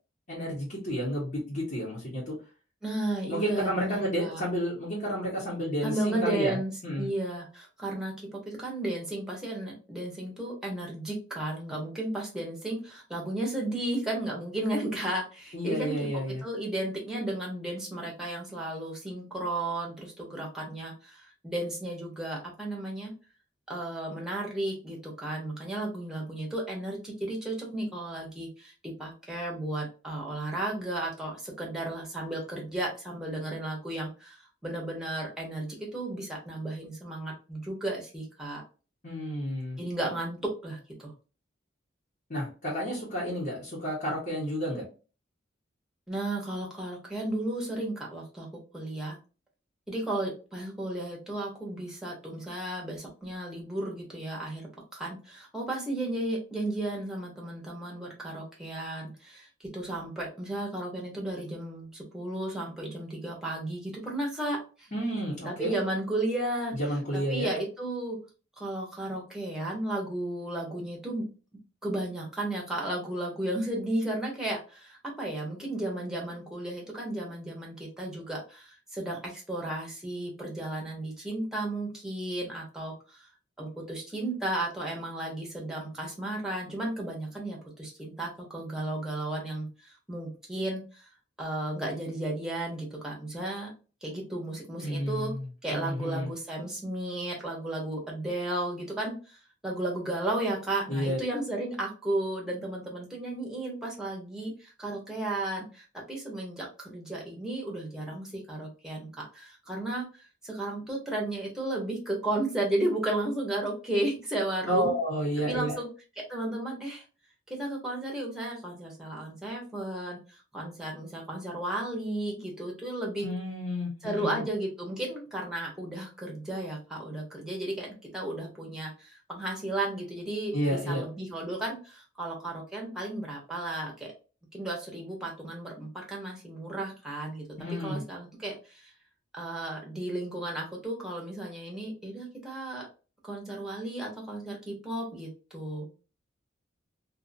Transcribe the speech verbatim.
Energik gitu ya, nge-beat gitu ya maksudnya tuh, Nah, iya mungkin karena mereka bener, ngeden Kak. sambil mungkin karena mereka sambil Sambil dancing kali ya? nge-dance, Mhm. iya. Karena K-pop itu kan dancing, pasti ene dancing tuh energik kan, nggak mungkin pas dancing lagunya sedih, kan nggak mungkin kan, Kak. Jadi Iya kan iya iya K-pop itu iya. identiknya dengan dance mereka yang selalu sinkron, terus tuh gerakannya, dance-nya juga, apa namanya, eee, menarik gitu kan, makanya lagu-lagunya itu energik. Jadi cocok nih kalau lagi dipakai buat, eee, olahraga atau sekedar la sambil kerja, sambil dengerin lagu yang bener-bener energik itu bisa nambahin semangat juga sih, Kak. Mmm. Jadi nggak ngantuk lah gitu. Nah, Kakaknya suka ini nggak, suka karaokean juga nggak? Nah, kalau karaokean dulu sering, Kak, waktu aku kuliah. Jadi kalau pas kuliah itu aku bisa tuh misalnya besoknya libur gitu ya, akhir pekan, aku pasti janji janjian sama teman-teman buat karaokean, gitu. Sampai misalnya karaokean itu dari jam sepuluh sampai jam tiga pagi gitu pernah, Kak. Mmm, Tapi oke. zaman kuliah. Zaman kuliah Tapi ya? ya itu, kalau karaokean lagu-lagunya itu kebanyakan ya, Kak, lagu-lagu yang sedih karena kayak, apa ya, mungkin zaman-zaman kuliah itu kan zaman-zaman kita juga sedang eksplorasi perjalanan di cinta mungkin, atau, eee, putus cinta, atau emang lagi sedang kasmaran, cuman kebanyakan ya putus cinta atau kegalau-galauan yang mungkin, eee, nggak jadi-jadian gitu, Kak. Misalnya kayak gitu, musik-musiknya itu Mmm, kayak mhm lagu-lagu mhm. Sam Smith, lagu-lagu Adele gitu kan, lagu-lagu galau ya, Kak. Nah, Iya. itu yang sering aku dan temen-temen tuh nyanyiin pas lagi karaokean. Tapi semenjak kerja ini udah jarang sih karaokean, Kak. Karena sekarang tuh trennya itu lebih ke konser, jadi bukan langsung karaoke sewa room, Oh, iya tapi iya. langsung kayak teman-teman, "Eh, kita ke konser yuk," misalnya konser Sheila on seven, konser misal konser Wali gitu, itu lebih Mmm, seru mhm. aja gitu. Mungkin karena udah kerja ya, Kak, udah kerja jadi kan kita udah punya penghasilan gitu, jadi Iya bisa iya. lebih. Kalau dulu kan kalau karaokean paling berapa lah, kayak mungkin dua ratus ribu patungan berempat kan masih murah kan gitu. Tapi kalau Mhm. sekarang tuh kayak, eee, di lingkungan aku tuh kalau misalnya ini, "Ya udah kita konser Wali atau konser K-pop," gitu.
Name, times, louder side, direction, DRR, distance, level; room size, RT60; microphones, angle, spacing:
voice 1, 0.3-2.3 3.3-6.6 6.8-7.1 15.5-16.4 39.0-39.8 42.3-44.8 64.9-65.8 66.8-67.5 94.8-96.3 100.9-101.2 114.7-115.8 123.2-124.4 130.5-131.0 137.6-138.0, equal, 45° left, -7 dB, 1.2 m, -31 dB
voice 2, 2.8-4.4 5.8-6.7 7.0-16.1 16.4-23.1 23.7-38.6 39.8-41.1 46.1-48.5 48.7-49.2 49.9-64.9 65.4-66.7 67.1-68.2 68.6-71.3 71.8-83.3 83.6-91.1 91.4-93.7 94.0-95.3 95.6-114.9 115.4-115.9 116.3-117.0 117.5-123.3 124.0-127.9 128.1-134.1 134.5-137.5 137.8-138.9 139.3-142.9 143.2-145.9, right 1 dB, 5° right, -2 dB, 1.0 m, -34 dB
2.6 x 2.6 x 2.5 m, 0.34 s
head